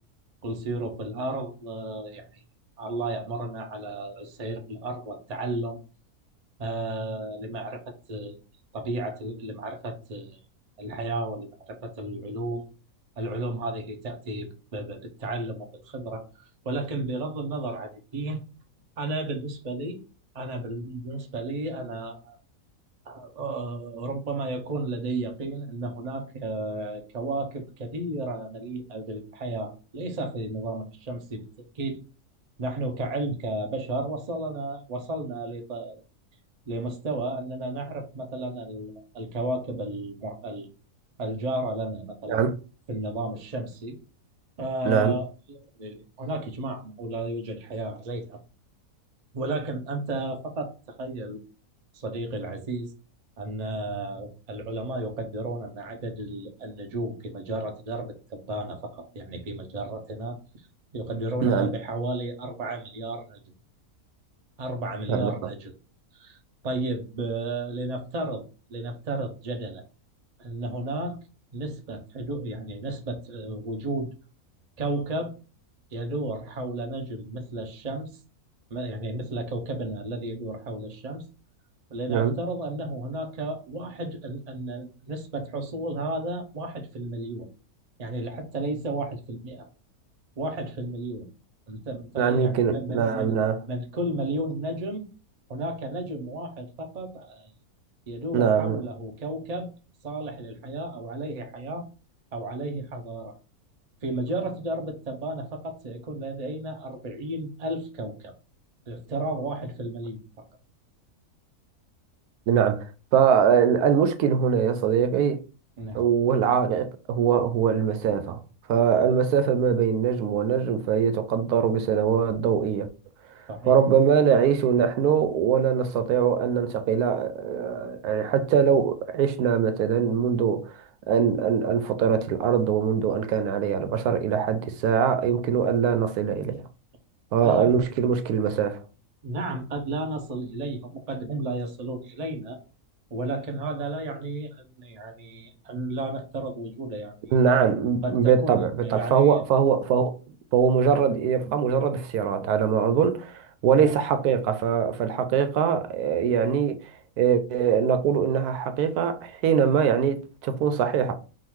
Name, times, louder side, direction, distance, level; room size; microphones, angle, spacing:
voice 1, 0.4-2.4 2.8-5.8 6.6-7.8 8.1-8.4 8.7-10.4 10.8-12.7 13.2-18.4 19.0-20.0 20.3-22.4 23.1-31.5 31.7-32.0 32.6-36.0 36.7-40.7 41.2-42.4 42.9-44.0 44.6-48.4 49.3-50.7 51.0-51.4 51.9-52.9 53.4-60.6 60.9-63.4 64.6-65.7 66.1-66.4 66.6-68.4 68.7-69.8 70.4-71.2 71.5-74.1 74.8-75.3 75.9-78.1 78.7-81.2 81.9-87.5 88.0-89.7 90.4-91.3 91.7-93.3 93.6-95.0 95.5-97.5 98.1-99.7 100.0-101.9 102.3-103.3 104.0-108.3 108.9-110.2 115.8-116.0 123.5-123.8 137.4-137.7 139.2-142.6 143.1-147.3 148.0-149.4 153.7-154.0, right 2 dB, 35° right, 0.7 m, -33 dB
voice 2, 44.8-45.2 61.4-61.7 65.1-65.3 82.1-82.3 92.2-93.6 98.3-98.8 112.5-112.8 113.1-115.4 115.9-118.4 118.7-122.9 123.7-130.7 131.1-136.6 137.3-138.8 147.3-150.2 150.5-156.8 157.2-161.1, right 7 dB, 85° right, 1.1 m, -22 dB
3.8 x 2.5 x 4.6 m
omnidirectional pair, 1.6 m